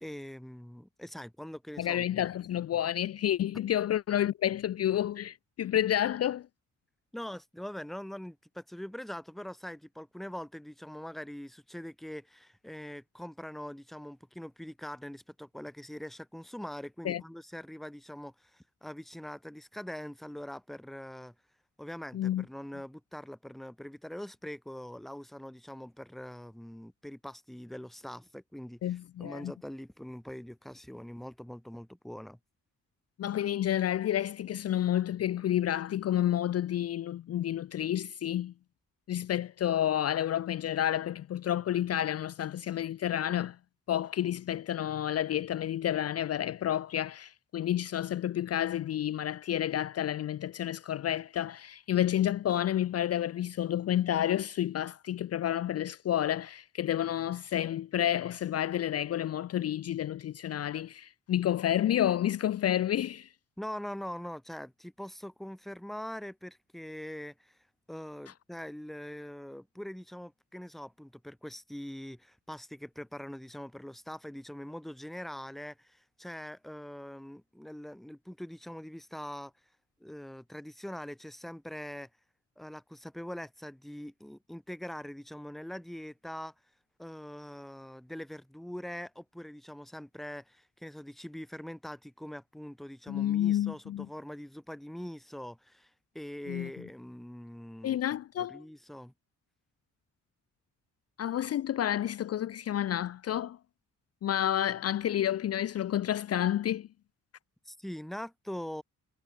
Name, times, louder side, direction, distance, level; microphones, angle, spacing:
voice 1, 0.0-2.0 3.5-3.6 7.1-21.3 21.8-32.4 63.6-67.6 67.9-79.5 80.0-82.1 82.6-86.5 87.0-98.0 98.4-99.1 107.7-108.8, equal, ahead, 1.0 m, -43 dB
voice 2, 1.8-6.5 17.0-17.2 22.1-22.4 28.8-29.5 33.2-38.5 39.1-43.6 43.9-63.3 93.1-94.1 96.5-96.7 97.8-98.6 101.2-103.6 104.2-106.9, left 11 dB, 50° left, 0.5 m, -30 dB
wide cardioid pair, 175°, 31 cm